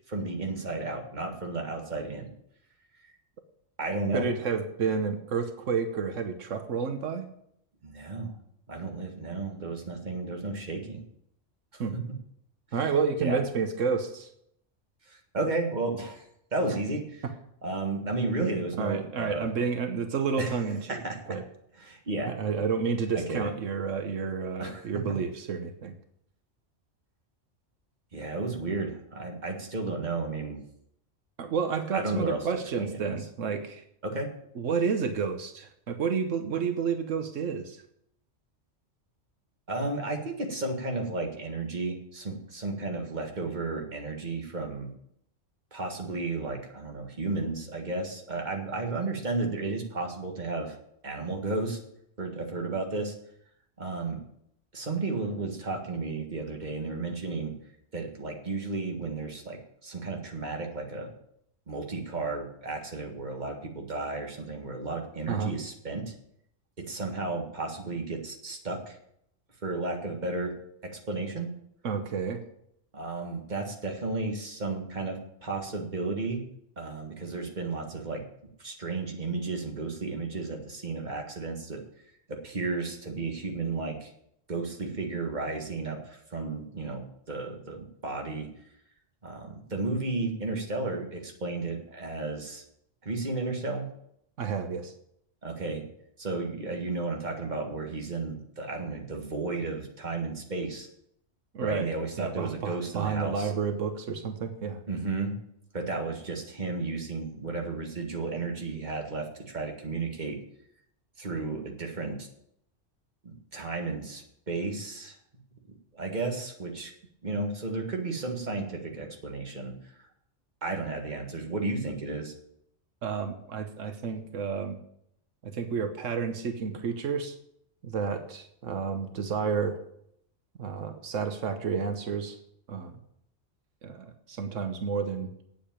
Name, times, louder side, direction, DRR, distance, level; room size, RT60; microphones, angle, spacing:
voice 1, 0.1-2.3 3.8-4.3 7.8-8.3 8.7-11.0 11.7-11.8 13.2-13.4 15.1-16.2 16.5-17.2 17.6-19.5 20.4-20.6 20.9-21.4 21.8-22.4 23.1-23.5 24.6-24.8 28.1-30.6 31.9-32.4 32.7-33.2 34.0-34.3 39.7-44.9 45.7-50.8 51.0-51.8 52.2-53.1 53.8-54.2 54.7-57.5 57.9-61.1 61.7-66.1 66.8-69.0 69.6-70.5 70.8-71.5 72.9-76.4 76.8-78.2 78.6-81.8 82.3-84.1 84.5-88.5 89.2-92.6 93.0-93.9 95.4-95.9 96.2-100.9 101.6-103.5 104.9-105.3 105.7-110.4 111.2-112.3 113.2-115.1 115.9-116.9 117.2-119.7 120.6-122.3, right 3 dB, 35° right, 2 dB, 1.8 m, -33 dB
voice 2, 4.1-7.2 11.8-11.9 12.7-14.3 18.4-21.0 21.3-21.4 22.2-25.9 31.4-33.8 34.6-37.8 65.3-65.5 71.8-72.4 94.4-94.9 101.5-101.9 102.2-104.8 123.0-124.8 125.4-127.3 127.8-129.8 130.6-132.4 132.7-132.9 133.8-135.3, right 6 dB, 85° right, 7 dB, 1.3 m, -30 dB
8.6 x 7.8 x 8.8 m, 0.73 s
omnidirectional pair, 1.3 m